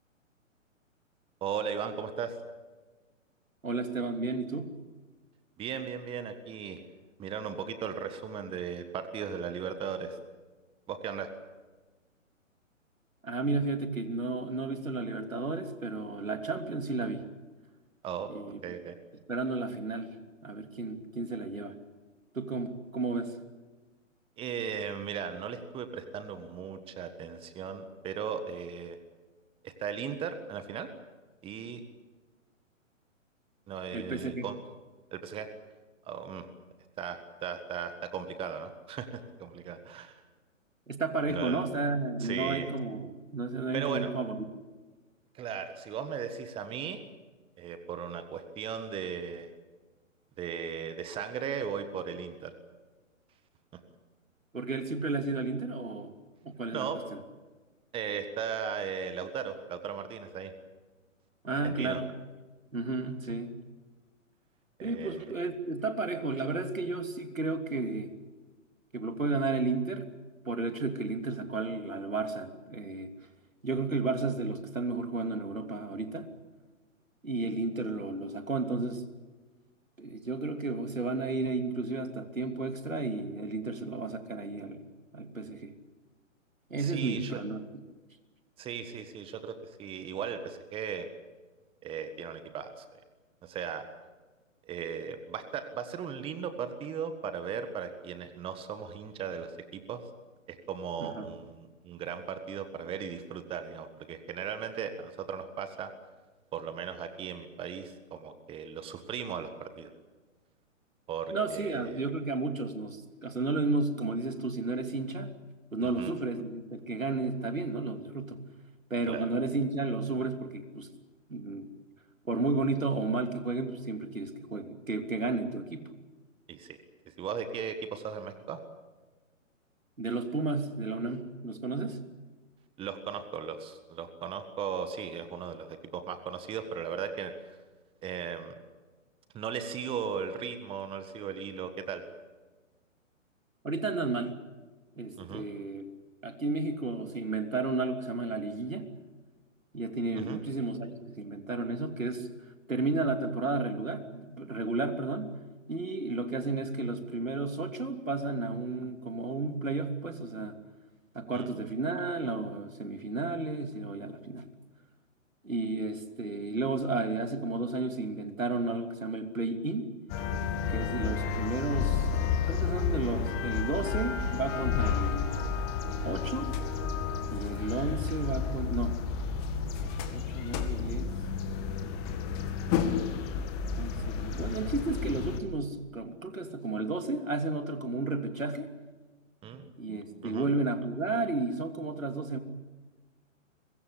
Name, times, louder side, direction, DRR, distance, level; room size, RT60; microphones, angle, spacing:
voice 1, 1.4-2.4 5.6-6.8 7.2-10.2 10.9-11.3 18.0-18.3 18.6-18.9 24.4-29.0 29.6-30.9 31.4-31.8 33.7-34.6 35.1-35.5 36.0-36.5 37.0-40.2 41.3-41.6 42.2-42.7 43.7-44.1 45.3-47.0 47.6-49.5 50.4-52.5 56.7-57.0 57.9-60.5 61.5-62.0 64.8-65.2 86.8-87.4 88.6-91.1 91.8-93.0 93.4-93.8 94.6-100.0 100.5-105.9 106.5-109.9 111.1-112.0 115.8-116.1 119.1-119.3 126.5-126.8 127.0-128.6 132.8-137.6 138.0-138.5 139.3-142.0 145.2-145.4 150.2-150.4 161.3-161.5 189.4-190.5, right 7 dB, 15° right, 10 dB, 1.6 m, -37 dB
voice 2, 3.6-4.7 13.2-17.2 18.3-18.6 19.3-20.1 20.4-21.8 22.3-23.4 33.9-34.5 40.9-44.4 54.5-56.1 56.4-57.2 61.4-62.1 62.7-63.5 64.8-68.1 68.9-70.1 70.4-73.1 73.6-76.3 77.2-79.0 80.0-84.8 85.1-85.7 86.7-87.6 101.0-101.3 111.3-115.3 115.7-118.4 118.9-120.9 121.3-121.7 122.2-125.9 130.0-132.0 143.6-144.3 145.0-145.9 146.2-148.9 149.7-152.3 152.7-155.3 155.7-160.6 161.1-164.5 165.4-169.9 170.7-172.2 172.5-175.4 176.0-176.5 177.3-179.0 179.8-181.1 183.8-188.7 189.8-192.4, right 3 dB, 80° right, 7 dB, 3.1 m, -32 dB
sound 1, 170.1-185.4, left 6 dB, 25° left, 2.2 m, -31 dB
23.5 x 21.5 x 8.4 m, 1.3 s
figure-of-eight pair, 125°, 40 cm